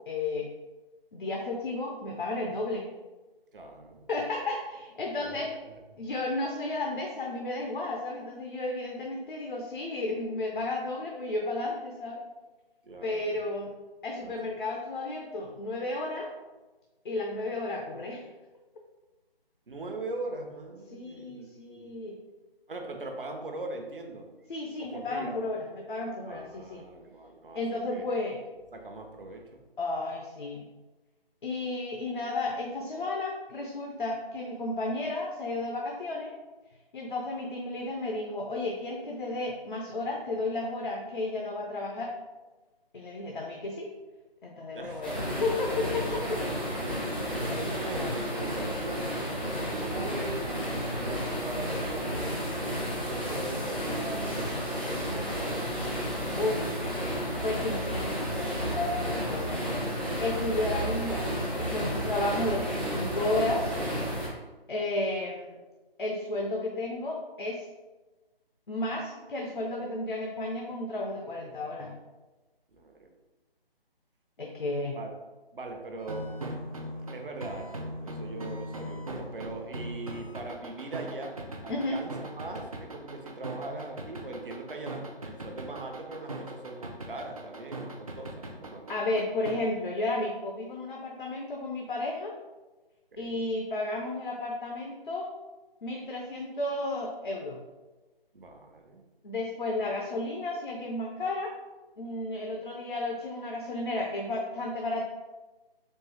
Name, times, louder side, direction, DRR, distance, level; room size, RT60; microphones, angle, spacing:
voice 1, 0.1-0.5 1.1-2.9 4.1-5.6 6.0-12.2 13.0-13.7 14.0-16.3 17.0-18.3 20.9-22.2 24.5-26.8 27.5-28.4 29.8-30.6 31.4-36.4 36.9-42.2 42.9-43.9 44.4-46.4 55.5-55.6 56.4-56.7 57.4-59.6 60.2-61.3 61.6-63.7 64.7-65.6 66.0-67.7 68.7-72.0 74.4-75.0 81.7-82.0 88.9-92.3 93.2-95.3 95.8-97.6 99.2-101.6 102.0-105.1, left 2 dB, 55° left, 0 dB, 0.6 m, -33 dB
voice 2, 3.5-4.1 5.2-5.4 5.7-5.8 12.8-13.4 14.2-14.3 19.7-21.9 22.7-24.3 24.8-25.4 26.2-27.6 27.9-28.0 28.7-29.6 44.7-45.3 46.5-46.6 46.9-49.2 49.8-50.5 51.0-52.6 52.9-56.6 72.7-73.1 75.0-75.1 75.5-76.3 77.1-88.8 93.1-93.4 98.3-99.0, right 2 dB, 60° right, 3 dB, 0.8 m, -41 dB
sound 1, 45.0-64.3, equal, 10° left, 0.5 m, -32 dB
sound 2, 76.0-89.5, right 1 dB, 35° right, 0.5 m, -39 dB
4.4 x 3.0 x 3.3 m, 1.2 s
figure-of-eight pair, 155°, 30 cm